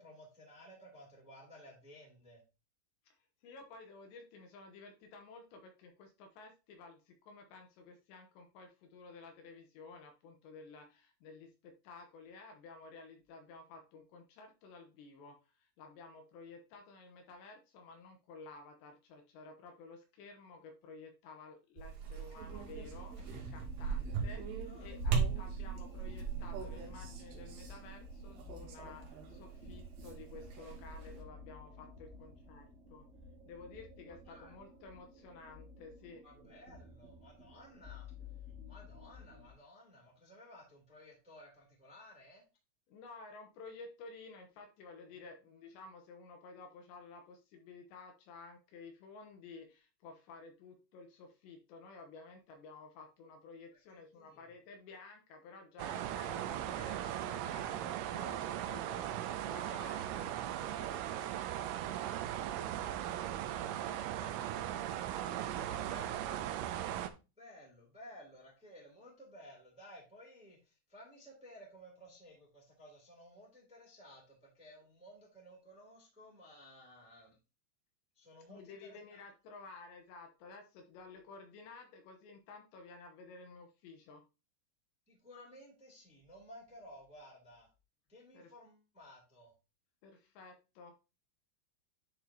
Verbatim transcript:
promozionale per quanto riguarda le aziende. Sì, io poi devo dirti mi sono divertita molto perché in questo festival, siccome penso che sia anche un po' il futuro della televisione, appunto del- degli spettacoli, eh, abbiamo realizzato, abbiamo fatto un concerto dal vivo, l'abbiamo proiettato nel metaverso, ma non con l'avatar, cioè c'era proprio lo schermo che proiettava l- l'essere umano vero, il cantante, e ab- abbiamo proiettato le immagini del metaverso su una- un soffitto di questo locale dove abbiamo fatto il concerto. Devo dirti che è Ma stato dai, molto emozionante, sì. ma bello, Madonna, Madonna, Madonna, ma cosa avevate? Un proiettore particolare? No, era un proiettorino, infatti voglio dire, mh, diciamo, se uno poi dopo ha la possibilità, c'ha anche i fondi, può fare tutto il soffitto. Noi ovviamente abbiamo fatto una proiezione su una Effettivo. parete bianca, però già il livello di spettacolo Bello, bello, Rachele, molto bello. Dai, poi fammi sapere come prosegue questa cosa. Sono molto interessato perché è un mondo che non conosco, ma sono mi molto devi venire a interessato. trovare, esatto. Adesso ti do le coordinate, così intanto vieni a vedere il mio ufficio. Sicuramente sì, non mancherò, guarda. Tienimi Per- informato. Perfetto.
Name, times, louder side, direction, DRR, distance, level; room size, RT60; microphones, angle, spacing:
voice 1, 0.0-2.4 24.7-24.9 34.3-34.5 36.2-38.1 38.7-42.4 53.9-54.4 56.2-56.5 59.5-61.4 66.0-66.2 67.4-77.4 78.1-79.2 85.1-87.7 88.1-89.5, equal, ahead, -3 dB, 1.9 m, -56 dB
voice 2, 3.1-33.0 33.5-36.3 42.9-60.3 65.5-66.1 78.5-84.2 88.3-88.5 90.0-90.9, left 4 dB, 75° left, 4 dB, 3.0 m, -53 dB
sound 1, 21.8-29.4 29.7-31.2, right 6 dB, 65° right, 3.1 m, -39 dB
sound 2, 22.4-39.5, left 1 dB, 20° right, 2.3 m, -51 dB
sound 3, 55.8-67.1, right 11 dB, 90° right, 3.1 m, -38 dB
10.5 x 4.7 x 2.9 m, 0.29 s
omnidirectional pair, 5.5 m